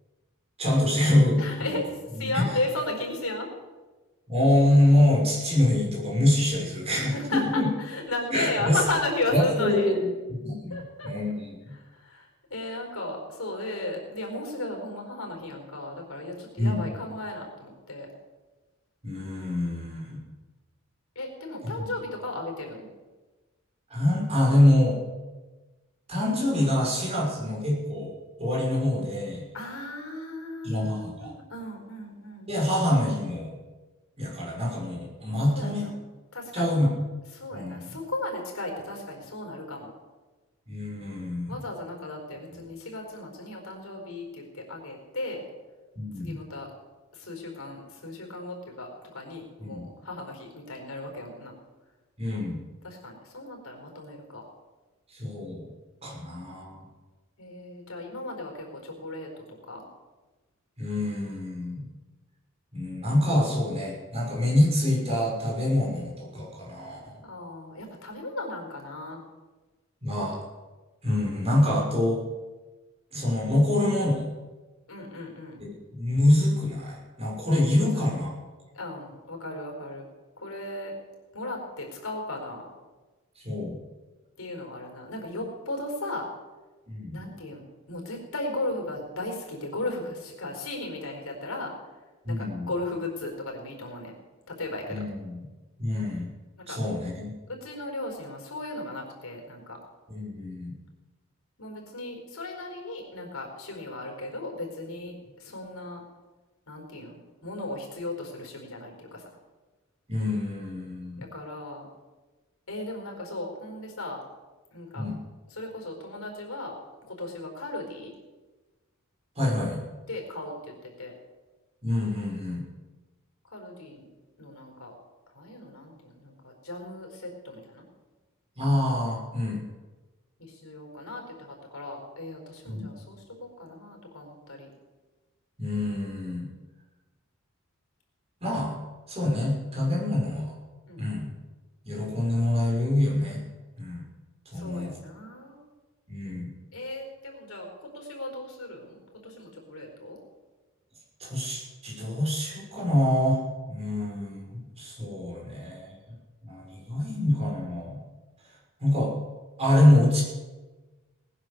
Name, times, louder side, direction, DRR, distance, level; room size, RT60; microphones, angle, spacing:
voice 1, 0.6-1.4 2.3-2.4 4.3-7.7 8.3-8.8 9.3-10.1 10.4-10.8 11.0-11.7 16.6-16.8 19.0-20.2 21.8-21.9 23.9-25.0 26.1-28.1 28.4-29.4 30.6-31.3 32.5-33.5 34.2-35.9 36.5-36.9 37.5-37.8 40.7-41.6 45.9-46.3 49.6-49.8 52.2-52.6 55.1-55.7 56.0-56.8 60.8-61.8 62.7-67.1 70.0-70.4 71.0-72.2 73.1-74.3 75.6-78.4 83.4-83.8 86.9-87.2 92.2-92.7 94.9-95.4 95.8-96.3 96.7-97.3 100.1-100.7 110.1-111.2 115.0-115.1 119.4-119.8 121.8-122.6 128.6-129.6 132.6-132.8 135.6-136.5 138.4-138.7 139.1-140.6 141.0-141.3 141.8-143.4 143.8-144.0 144.5-144.9 146.1-146.5 151.2-153.4 153.7-155.9 156.4-158.0 158.8-159.1 159.6-160.2, left 1 dB, 30° right, -4 dB, 6.2 m, -25 dB
voice 2, 1.4-3.5 6.9-9.9 10.7-11.1 11.7-18.1 21.1-22.9 27.1-27.3 29.5-32.5 35.5-36.0 36.3-36.7 37.3-39.9 41.5-45.5 46.2-46.7 47.1-51.5 52.8-54.5 57.4-59.8 67.2-69.2 74.9-75.6 77.7-78.1 78.7-80.1 80.4-80.9 81.3-82.7 84.4-86.3 87.1-91.7 92.3-94.2 94.5-95.0 96.7-96.8 97.5-99.8 101.6-106.0 106.7-109.3 111.2-111.9 112.7-114.2 114.7-115.0 115.5-116.7 117.0-118.1 120.1-121.1 123.5-124.0 124.4-124.9 125.3-127.8 130.4-134.7 140.9-141.2 144.5-145.6 146.7-150.2, left 2 dB, 90° left, 1 dB, 4.6 m, -35 dB
19.5 x 10.5 x 6.9 m, 1.2 s
head